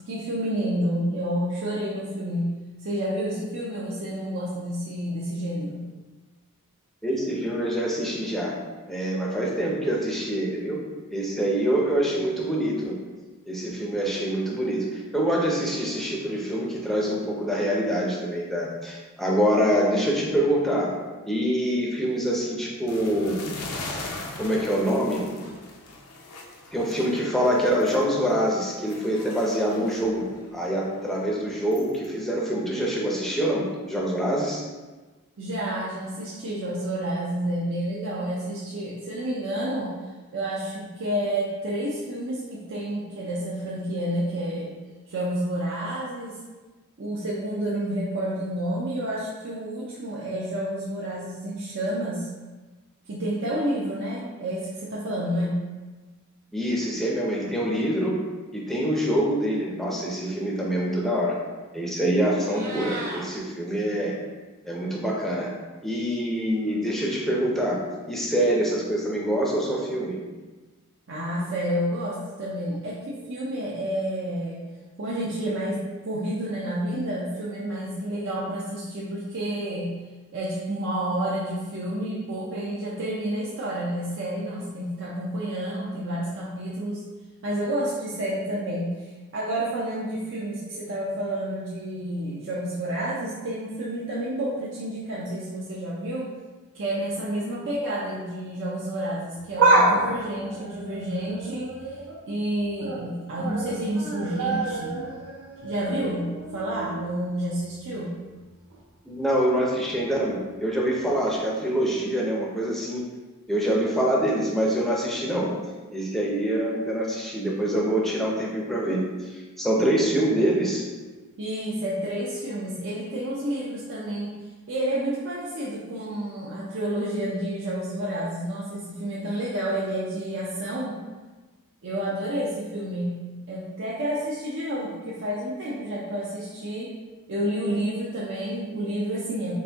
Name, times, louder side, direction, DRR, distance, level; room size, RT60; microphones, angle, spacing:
voice 1, 0.0-2.5 2.8-5.8 35.4-39.9 40.3-44.7 45.1-46.4 47.0-52.3 53.1-55.6 71.1-74.7 75.0-79.9 80.3-87.0 87.4-96.3 96.7-101.9 102.3-105.0 105.6-108.2 121.4-124.4 124.7-131.0 131.8-133.2 133.5-136.9 137.3-139.5, right 1 dB, 55° right, -6 dB, 0.6 m, -29 dB
voice 2, 7.0-8.5 8.9-10.8 11.1-13.0 13.5-20.9 21.2-23.5 24.4-25.3 26.7-30.2 30.5-34.6 56.5-58.2 58.5-61.4 61.7-64.2 64.6-65.5 65.8-67.8 68.1-70.2 109.0-113.0 113.5-115.5 115.9-120.9, right 1 dB, ahead, -3 dB, 0.5 m, -25 dB
nathalie&esther, 22.9-28.0 28.4-32.1, left 2 dB, 80° left, 0.6 m, -40 dB
Meow, 62.3-63.2, right 1 dB, 35° right, 1.1 m, -36 dB
sound 1, 99.4-102.2 102.6-103.0 103.3-107.3 107.6-107.7 108.7-108.8, right 2 dB, 75° right, 0.9 m, -27 dB
4.1 x 2.6 x 3.4 m, 1.3 s
head